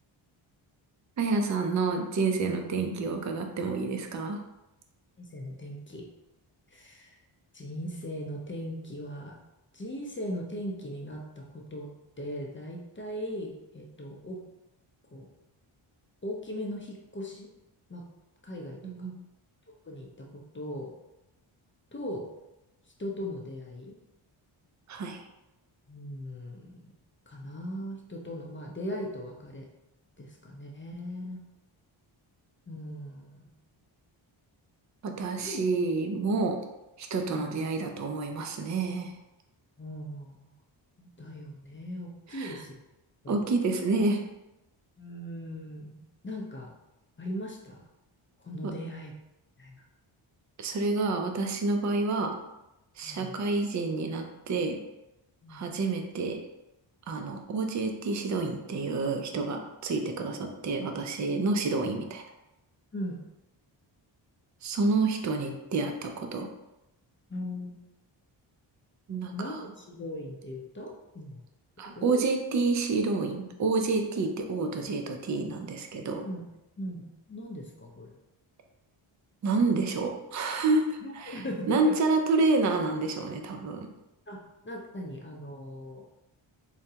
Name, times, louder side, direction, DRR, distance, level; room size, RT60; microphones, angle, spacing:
voice 1, 1.2-4.4 18.8-19.1 24.9-25.2 35.0-36.6 37.0-39.1 42.3-42.5 43.3-44.2 48.6-48.7 50.6-52.4 53.0-54.8 55.5-56.4 57.1-62.2 64.6-66.5 69.1-69.6 71.8-76.2 79.4-83.9, right 3 dB, 35° right, 4 dB, 0.5 m, -28 dB
voice 2, 5.2-6.1 6.7-7.2 7.5-9.4 9.7-11.9 12.2-14.4 15.1-15.3 16.2-17.5 17.9-18.0 18.4-19.1 19.9-20.9 21.9-22.3 23.0-23.9 25.9-26.9 27.3-29.7 30.2-31.4 32.7-33.4 35.4-35.6 37.2-37.6 39.8-40.5 41.0-42.8 43.2-43.4 45.0-46.7 47.2-47.9 48.4-49.1 49.6-49.8 53.0-53.4 55.4-55.8 62.9-63.2 67.3-67.8 69.3-71.4 71.9-72.2 76.2-76.5 76.8-78.2 81.0-81.9 84.3-86.0, equal, 25° left, 0 dB, 0.6 m, -39 dB
4.8 x 2.2 x 2.8 m, 0.94 s
cardioid pair, 75°, 50 cm